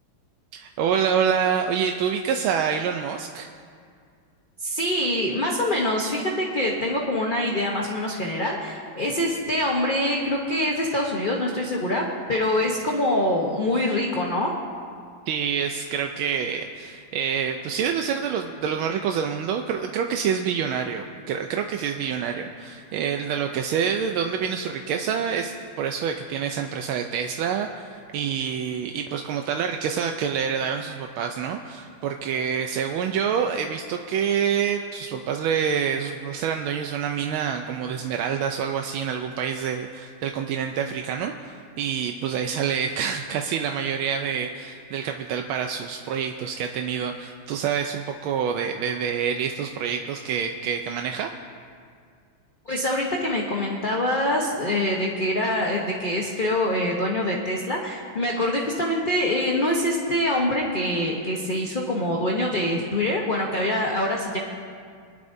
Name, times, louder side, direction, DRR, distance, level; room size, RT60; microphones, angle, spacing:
voice 1, 0.5-3.5 15.3-51.3, right 7 dB, 85° right, 4 dB, 1.4 m, -27 dB
voice 2, 4.6-14.5 52.7-64.4, left 1 dB, 40° left, -2 dB, 0.8 m, -25 dB
22.5 x 11.0 x 2.7 m, 2.2 s
omnidirectional pair, 2.2 m